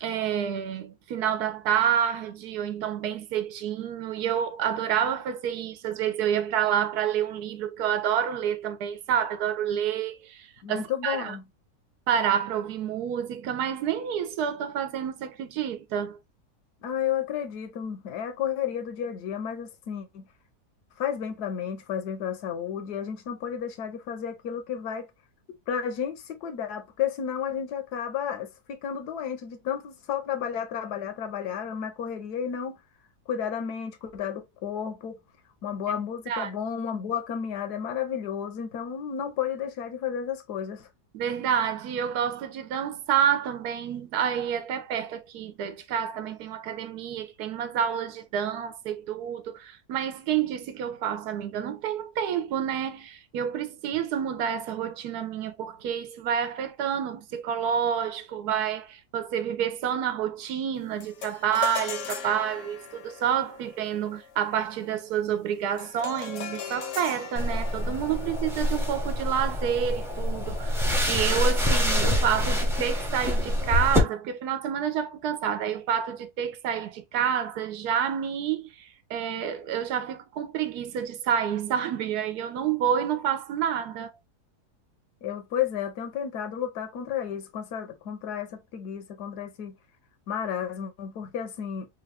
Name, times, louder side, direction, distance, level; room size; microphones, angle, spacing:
voice 1, 0.0-11.4 12.1-16.2 36.3-36.5 41.1-84.1, right 9 dB, 80° right, 1.2 m, -29 dB
voice 2, 10.6-11.4 16.8-20.3 21.0-25.1 25.7-32.8 33.3-35.2 35.6-40.9 85.2-89.8 90.3-91.9, left 8 dB, 85° left, 1.3 m, -32 dB
sound 1, 61.0-70.5, left 8 dB, 65° left, 0.9 m, -40 dB
sound 2, 67.4-74.0, equal, 5° right, 0.6 m, -26 dB
3.7 x 2.3 x 3.4 m
omnidirectional pair, 1.7 m